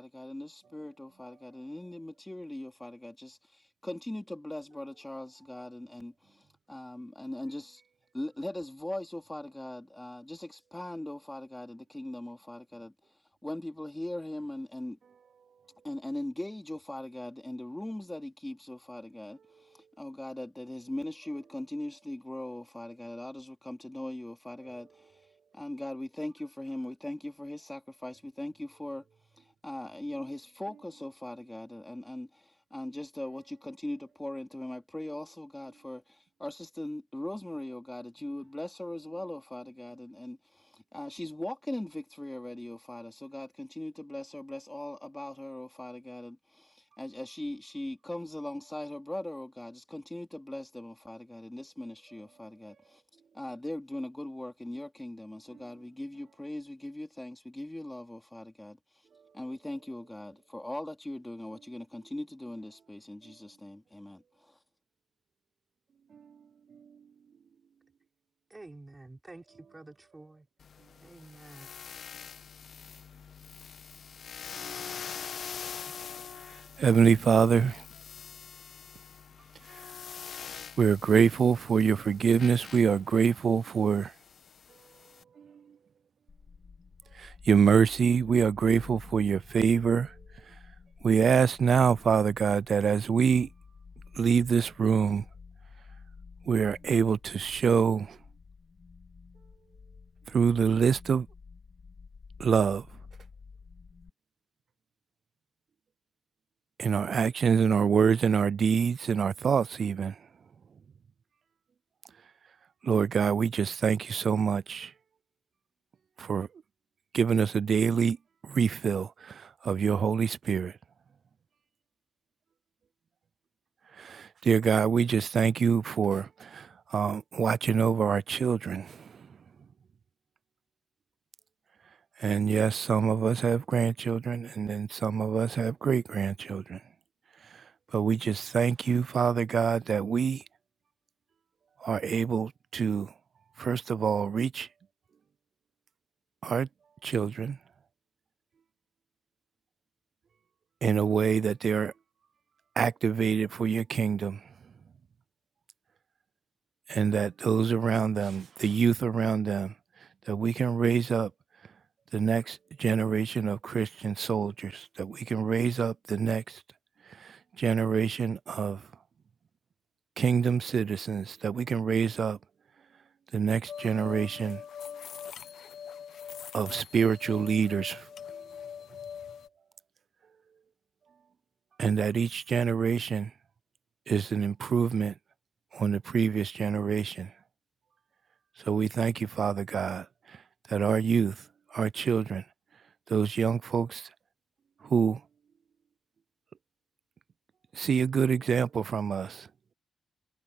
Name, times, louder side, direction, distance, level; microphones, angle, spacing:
voice 1, 0.0-7.8 8.1-12.9 13.4-15.0 15.8-25.1 25.5-29.0 29.4-53.0 53.3-58.8 59.3-64.6, left 1 dB, 10° left, 4.2 m, -40 dB
voice 2, 68.5-70.5 71.0-71.7, right 2 dB, 15° right, 4.5 m, -49 dB
sound 1, 70.6-85.2, left 7 dB, 60° left, 1.1 m, -45 dB
voice 3, 76.8-77.8 80.8-84.1 87.5-90.1 91.0-93.5 94.2-95.2 96.5-98.1 100.3-101.3 102.4-102.8 106.8-110.1 112.8-114.9 116.2-116.5 117.1-118.2 118.5-119.1 119.6-120.7 124.0-126.6 126.9-128.9 132.2-136.8 137.9-140.4 141.8-143.1 143.6-144.7 146.4-146.7 147.0-147.6 150.8-151.9 152.8-154.4 156.9-159.7 160.3-161.3 162.1-166.4 167.6-168.8 170.2-172.4 173.3-174.6 176.5-178.0 181.8-183.3 184.1-185.1 185.7-187.3 188.7-190.0 190.7-191.3 191.7-192.4 193.1-194.0 194.9-195.2 197.8-199.4, right 6 dB, 55° right, 0.4 m, -26 dB
sound 2, 86.3-104.1, left 5 dB, 40° left, 1.8 m, -52 dB
sound 3, 173.7-179.5, left 8 dB, 85° left, 1.0 m, -43 dB
wide cardioid pair, 150°, 0 cm